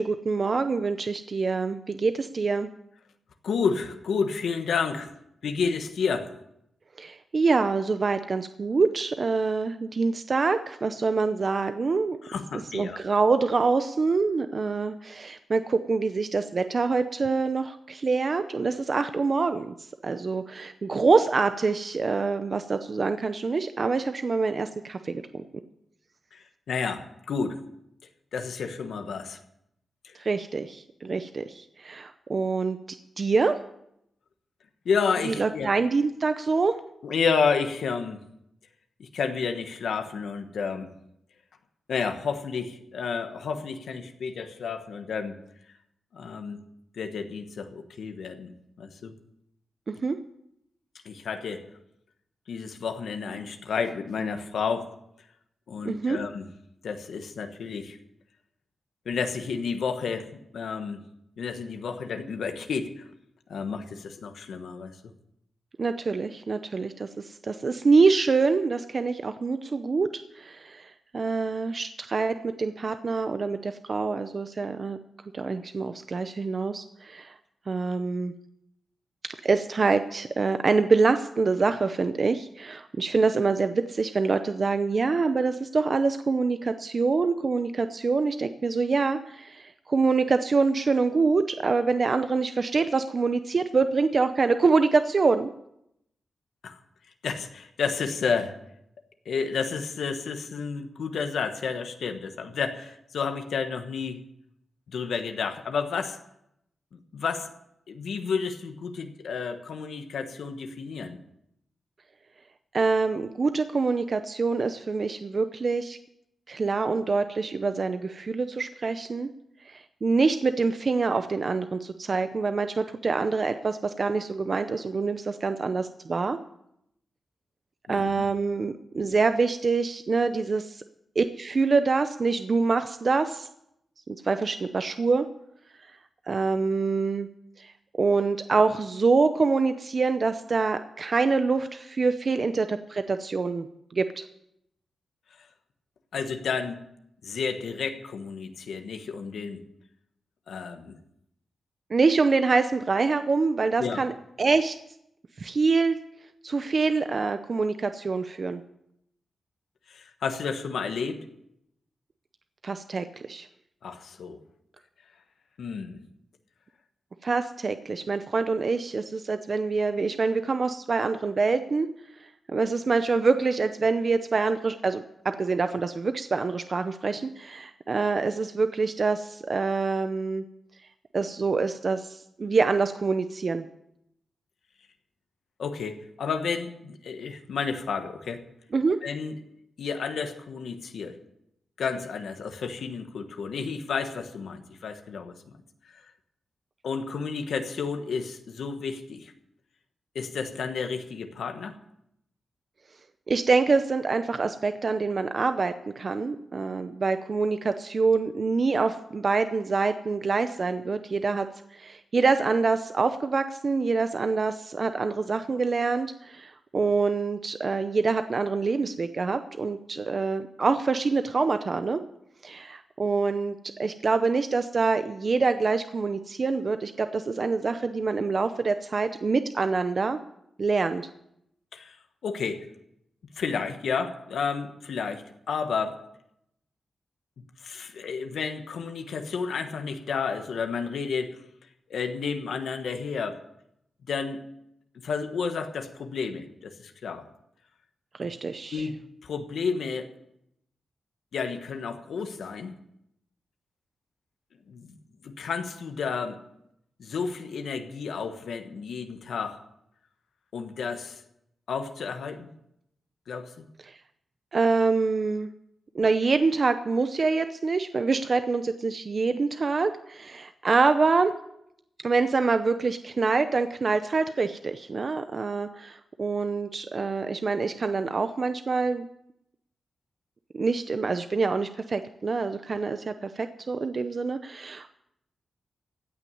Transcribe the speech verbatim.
Guten Morgen wünsche ich dir. Wie geht es dir? Gut, gut, vielen Dank. Wie geht es dir? Ja, soweit ganz gut. Äh, Dienstag, was soll man sagen? Es ist noch Ja. grau draußen. Äh, mal gucken, wie sich das Wetter heute noch klärt. Und es ist acht Uhr morgens. Also großartig, äh, was dazu sagen kann ich noch nicht, aber ich habe schon mal meinen ersten Kaffee getrunken. Na ja, gut. Das ist ja schon mal was. Richtig, richtig. Und dir? Ja, Wie ich läuft ja, dein Dienstag so? ja, ich, ähm ich kann wieder nicht schlafen und, ähm, na ja, hoffentlich äh, hoffentlich kann ich später schlafen und dann, ähm, wird der Dienstag okay werden, weißt du? Mhm. Ich hatte dieses Wochenende einen Streit mit meiner Frau und, Mhm. ähm, das ist natürlich wenn das sich in die Woche ähm, wenn das in die Woche dann übergeht, äh, macht es das noch schlimmer, weißt du? Natürlich, natürlich. Das ist das ist nie schön. Das kenne ich auch nur zu gut. Äh, Streit mit dem Partner oder mit der Frau, also ist ja äh, kommt ja eigentlich immer aufs Gleiche hinaus. Ähm, Ist halt, äh, eine belastende Sache, finde ich. Und ich finde das immer sehr witzig, wenn Leute sagen: „Ja, aber das ist doch alles Kommunikation, Kommunikation.“ Ich denke mir so: „Ja, Kommunikation schön und gut, aber wenn der andere nicht versteht, was kommuniziert wird, bringt ja auch keine Kommunikation.“ Das das ist, äh äh, das ist das ist ein guter Satz. Ja, das stimmt. Das habe da so habe ich da noch nie drüber gedacht. Aber was was wie würdest du gute, äh, Kommunikation definieren? Ähm, gute Kommunikation ist für mich wirklich klar und deutlich über seine Gefühle zu sprechen, nicht mit dem Finger auf den anderen zu zeigen, weil manchmal tut der andere etwas, was gar nicht so gemeint ist und du nimmst das ganz anders wahr. Mhm. Ähm, sehr wichtig, ne, dieses „Ich fühle das“, nicht „Du machst das“. Das sind zwei verschiedene Paar Schuhe. Ähm, und auch so kommunizieren, dass da keine Luft für Fehlinterpretationen gibt. Also, dann sehr direkt kommunizieren, nicht um den, ähm Nicht um den heißen Brei herum, weil das kann ja. echt viel zu Fehl äh, Kommunikation führen, Hast du das schon mal erlebt? fast täglich. Ach so. Hm. Fast täglich. Mein Freund und ich, es ist, als wenn wir wir ich meine, wir kommen aus zwei anderen Welten, aber es ist manchmal wirklich, als wenn wir zwei andere also, abgesehen davon, dass wir wirklich zwei andere Sprachen sprechen, äh, es ist wirklich, dass, ähm, es so ist, dass wir anders kommunizieren. Okay, aber wenn äh, meine Frage, okay? Mhm, Wenn ihr anders kommuniziert, ganz anders, aus verschiedenen Kulturen. Ich ich weiß, was du meinst. Ich weiß genau, was du meinst. Und Kommunikation ist so wichtig. Ist das dann der richtige Partner? ich denke, es sind einfach Aspekte, an denen man arbeiten kann, äh, weil Kommunikation nie auf beiden Seiten gleich sein wird. Jeder hat jeder ist anders aufgewachsen, jeder ist anders hat andere Sachen gelernt und, äh, jeder hat einen anderen Lebensweg gehabt und, äh, auch verschiedene Traumata, ne? Und ich glaube nicht, dass da jeder gleich kommunizieren wird. Ich glaube, das ist eine Sache, die man im Laufe der Zeit miteinander lernt. Okay, vielleicht, ja, ähm, vielleicht. Aber f äh, wenn Kommunikation einfach nicht da ist oder man redet, äh, nebeneinander her, dann verursacht das Probleme, das ist klar. Richtig. Die Probleme, ja, die können auch groß sein. W kannst du da so viel Energie aufwenden jeden Tag, um das aufzuerhalten, glaubst du? Ähm, na, jeden Tag muss ja jetzt nicht, weil wir streiten uns jetzt nicht jeden Tag, aber wenn's dann mal wirklich knallt, dann knallt's halt richtig, ne? Äh, und, äh, ich meine, ich kann dann auch manchmal nicht immer also, ich bin ja auch nicht perfekt, ne? Also, keiner ist ja perfekt so in dem Sinne.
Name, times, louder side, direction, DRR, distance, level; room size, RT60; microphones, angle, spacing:
voice 1, 0.0-2.7 7.0-12.2 12.7-25.4 30.1-33.6 35.2-36.8 49.9-50.2 55.8-56.2 65.8-70.1 70.4-75.0 75.3-77.4 77.7-78.3 79.2-95.5 112.7-116.0 116.5-119.3 119.6-126.4 127.9-130.8 131.2-133.5 134.2-135.3 136.3-137.3 137.6-137.7 138.0-143.7 143.9-144.2 151.9-154.1 154.4-154.8 155.4-156.0 156.4-158.6 162.6-163.5 167.2-171.9 172.2-180.4 181.1-183.7 188.7-189.0 203.3-222.0 222.4-230.2 230.6-231.1 248.1-248.9 263.9-264.0 264.5-265.5 265.9-271.3 272.0-279.1 280.5-284.9, right 4 dB, 45° right, 9 dB, 0.6 m, -25 dB
voice 2, 3.4-5.1 5.4-6.3 12.2-13.0 26.3-27.6 28.3-29.4 30.0-30.2 34.8-35.7 37.0-38.2 39.0-40.9 41.9-45.4 46.1-46.6 47.0-48.5 48.8-49.1 51.0-51.7 52.5-54.9 55.7-56.5 56.8-58.0 59.0-61.0 61.4-63.0 63.5-64.9 96.6-96.8 97.2-98.5 99.2-104.2 104.9-106.2 107.1-107.5 107.9-111.2 127.9-128.1 146.1-146.8 147.2-149.6 150.5-151.0 153.8-154.0 159.9-161.2 163.8-164.4 165.6-166.0 185.6-188.4 189.0-189.4 189.8-191.2 191.8-195.3 196.8-199.3 200.1-201.8 231.7-232.0 232.2-232.7 233.4-236.0 237.6-241.4 241.9-243.4 244.1-244.4 245.0-247.2 248.7-250.1 251.3-252.7 254.7-254.9 255.2-256.4 257.0-259.6 260.5-261.2 261.7-262.5 263.3-263.7, left 5 dB, 90° left, 7 dB, 1.3 m, -31 dB
16.5 x 6.1 x 9.6 m, 0.78 s
wide cardioid pair, 110°, 0 cm